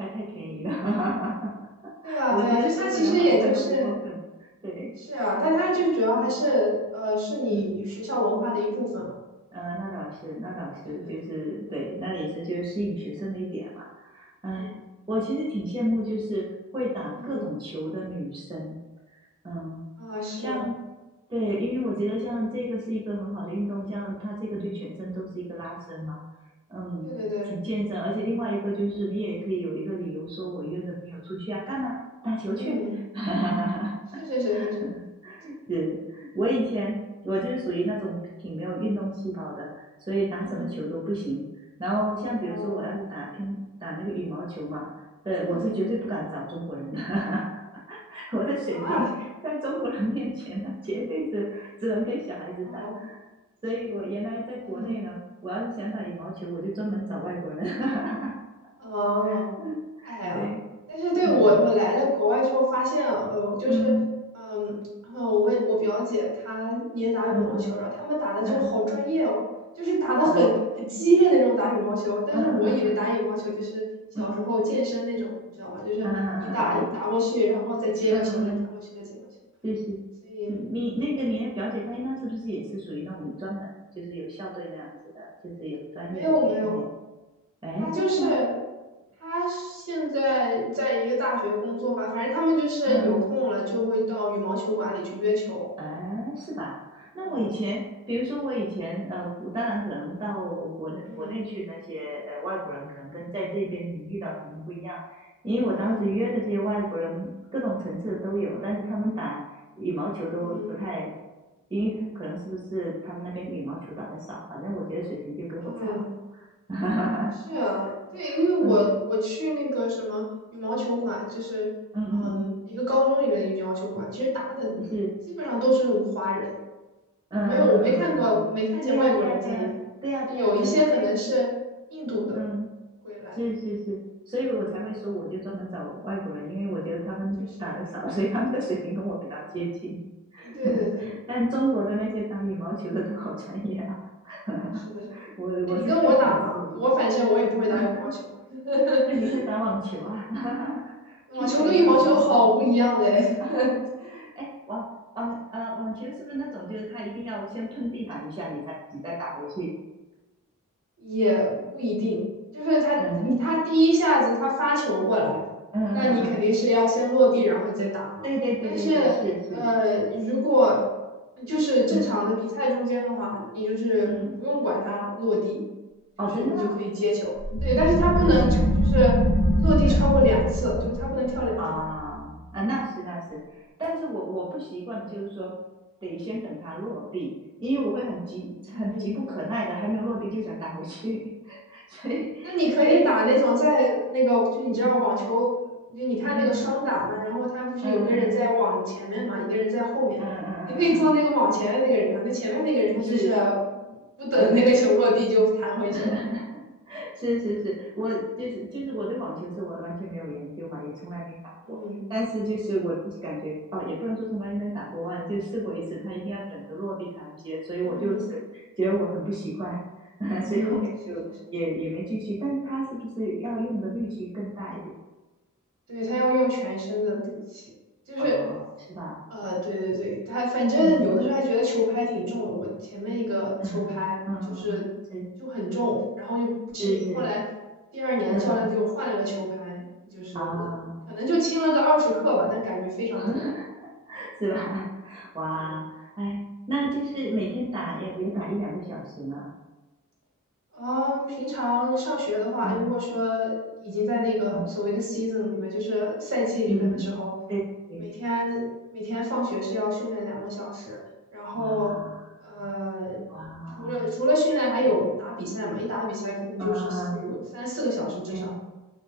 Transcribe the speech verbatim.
太便宜了。对啊对啊，我觉得就它其实是能活得不过也就是分，对。是啊，但它就主要还是，呃，是你学校文化的一部分嘛。呃，那倒是那倒是，就嗯。是对，那也是就是吸引学生的一点嘛。嗯，嗯。我其实挺羡慕就是会打各种球的女生。嗯，啊，是。像对，因为我觉得像这个是一个很好的运动，像它这个对全身都是一个拉伸嘛。嗯，对对对。挺健身，而且另外一个就是你也可以有一个理由说我约着朋友出去啊，干嘛？打球去。嗯。是是是是是。是，我以前我就是属于那种挺没有运动细胞的，所以打什么嗯。球都不行。然后像比如说我要是哦。打乒打那个羽毛球嘛，对，我是绝对不敢找中国人的。我的水平啊？在中国人面前那绝对是只能跟小孩子打。哦。所以我原来在国内嗯。呢，我要是想打羽毛球，我就专门找外国人。哦，哎呀，对，但是对，我嗯。我来了国外之后发现啊，呃，就是，嗯。嗯，呃，我问我表姐她也打羽毛球，嗯嗯，然后她们打得就嗯。好专业哦，就是打得很哦。很激烈的那种打羽毛球。但是嗯嗯嗯嗯。我以为打羽毛球就是小时嗯。候健身那种，你知道吗？就是嗯嗯一打嗯嗯。打过去，然后再接个球，再打嗯嗯，过去，再接个球。是是。所以嗯，你那个你的表姐她应该是不是也是属于那种专门就是有校队那样子的，就是有专没业的有没有。去训练？哎，她就真的吗？是她现在在一个大学工作吧，反正她们就是有嗯嗯。空了就会到羽毛球馆里去约球。哎，是吧？那我以嗯。前比如说我以前，呃，我当然可能到国内国嗯。内去那些，呃，外国人可能跟在这边你遇到可能不一样。因为我当时嗯。约的这些外国人各种层次的都有，但是他们打羽毛球都不嗯。太因为可能是不是他们那边羽毛球打得少，反正我觉得水平就跟我差不嗯。多。是啊，对，因为我嗯。我去那个什么羽毛球馆，就是，嗯嗯嗯。嗯，一个高中里面的羽毛球馆，其实打的是。基本上都是华人。没有，我嗯嗯嗯没看过嗯嗯。没看见对呀外国对呀对呀，人在里面，对呀对呀对呀，有一些可所以能是印度的嗯，回来。是是是，所以我才会说我就专门找外国人，因为我觉得他们就是。打得少，所以他们的水平跟我比较接近。对对对。但中国的那些打羽毛球的都好专业啊。是的是的。我哎，你跟我是特我打嘛，别羡慕。我反正我也不会打羽毛球。那你会打网球啊？网球跟羽毛球好不一样嘞。哎，网网呃，网球是不是那种就是它一定要先碰地板一下，你再你再打回去？也不一定，就是他嗯。他第一下子他发球过来，嗯那你肯嗯嗯。定是要先落地，然后你再打嘛。对对对对对，但是，是是。呃，如果就是正嗯。常的比赛中间的话，你就是嗯。不用管它落地，就哦，真的吗？是你就可以接球。对，但是它不能超就是落地超过两次，就是它不能跳两下。啊，啊，那是那是。但是我我不习惯就是说得先等它落地，因为我会很急很急嗯。不可耐的，还没有落地就想打回去。所以那你可以所以打那种在那个就你知道网球就你看那个嗯。双打嘛，然后他不是有个人嗯。在网前面嘛，一个人在后面。嗯嗯你可以嗯嗯。做那个网前面那个人啊，那前面那个人他就是是。不等那个球落地就弹回去了。是是是，我就是就是我对网球是我完全没有研究嘛，也从来没打过。嗯。但是就是我就是感觉哦，也不能说从来没打过，我就试过一次，他一定要等着落地才能接，所以我就嗯。是觉得我很不习惯，所以后嗯，面就是是是。也也没继续。但是它是不是要用的力气更大一点？对，他要用全身的力气，就是哦，是吧？呃，对对对，他反正有的时候还觉得球拍挺重的，我前面一个球拍嗯嗯嗯，就是是。就很重，然后又不轻。后是是。来第二年教练嗯。给我换了个球拍，就是啊。可能就轻了个二十克吧，但感觉非常重。是吧？哇，对。哎，那就是每天打也也打一两个小时吗？呃，平常上学的话，如嗯。果说已经在那个嗯。所谓的 season 里面，就是赛季里面的嗯，时候，对对。每天每天放学是要训练两个小时。然后，哇。呃，除哇。了除了训练还有打比赛嘛，一打比赛可能就是四嗯嗯。五三四个小时至对。少。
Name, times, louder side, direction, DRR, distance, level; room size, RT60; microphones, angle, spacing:
voice 1, 0.0-1.5 2.0-4.2 4.6-4.9 5.7-5.8 6.2-6.3 7.5-7.8 9.5-14.7 15.1-16.5 16.7-18.8 19.4-19.8 20.4-20.7 21.3-26.2 26.7-27.1 27.4-32.8 33.1-33.9 34.5-37.0 37.2-41.5 41.8-44.9 45.2-47.6 47.9-53.2 53.6-58.3 59.2-60.6 61.2-61.5 63.7-64.1 67.3-67.7 68.4-68.7 70.2-70.5 72.3-73.0 74.1-74.3 76.0-76.9 78.1-78.6 79.6-80.0 80.5-86.3 86.6-86.8 87.6-88.4 92.9-93.3 95.8-97.8 98.1-109.4 109.8-111.1 111.7-115.9 116.3-117.3 118.2-118.9 121.9-122.5 124.7-125.2 127.3-128.4 128.9-129.8 130.0-131.1 132.3-132.7 133.3-134.0 134.3-140.0 140.3-144.0 144.2-144.8 145.1-146.8 147.6-148.0 149.1-152.3 153.4-153.8 154.1-154.8 155.1-159.7 163.0-163.4 165.7-166.4 168.2-169.6 171.9-172.1 174.0-174.3 176.2-176.7 178.2-178.5 179.9-180.1 181.6-185.5 186.0-187.3 187.6-191.2 191.4-192.6 192.9-193.1 194.6-194.8 196.3-196.7 197.8-198.3 200.2-201.1 202.9-203.3 204.4-204.6 205.9-206.6 206.9-211.8 212.1-221.2 221.5-224.9 228.2-228.6 228.9-229.2 230.8-231.1 233.6-233.9 234.3-234.7 235.1-235.3 236.8-237.3 238.3-238.7 240.3-241.0 243.1-243.7 244.1-246.4 246.7-249.5 252.6-252.9 254.5-254.7 256.7-257.2 257.5-257.6 257.9-258.1 261.5-262.2 262.5-262.7 263.3-264.0 266.6-267.2 268.3-268.5, right 1 dB, 20° right, -5 dB, 0.5 m, -31 dB
voice 2, 2.0-3.9 5.1-9.1 10.8-11.1 14.5-14.7 17.2-17.4 20.0-20.6 27.0-27.5 32.4-33.0 34.2-34.9 40.4-40.7 42.5-42.8 45.5-45.8 48.7-49.1 52.7-53.0 54.6-55.0 58.8-59.5 60.1-60.5 60.9-63.9 64.3-64.7 65.0-69.4 69.8-70.5 70.8-73.8 74.2-75.3 75.6-76.1 76.4-79.3 80.3-80.5 86.1-86.8 87.8-88.6 89.2-95.7 97.2-97.5 101.1-101.4 105.8-106.0 110.4-110.7 115.6-116.1 117.5-120.2 120.5-121.7 122.1-124.7 125.4-126.5 127.4-129.7 130.3-131.5 131.9-132.4 133.0-133.4 134.5-134.7 137.4-137.7 140.4-141.0 144.8-145.1 145.7-148.1 148.5-149.4 151.3-153.7 157.5-157.6 161.0-162.2 162.5-165.4 165.9-168.2 168.6-169.1 169.5-170.9 171.4-175.6 176.2-177.3 177.6-179.1 179.6-181.8 188.7-189.1 192.4-195.5 195.9-200.2 200.7-203.8 204.2-206.1 208.7-208.8 211.7-212.0 217.8-218.3 220.4-220.8 221.2-221.3 225.9-227.6 228.1-228.4 229.3-234.1 234.6-234.9 235.4-237.4 237.9-239.9 240.1-240.7 241.1-243.4 245.5-245.7 250.7-257.3 258.0-261.0 261.3-262.0 262.4-263.2 263.8-268.5, equal, 65° right, -2 dB, 0.8 m, -25 dB
sound 1, 177.4-182.8, equal, 45° left, 0.5 m, -23 dB
2.4 x 2.1 x 3.3 m, 1.1 s
head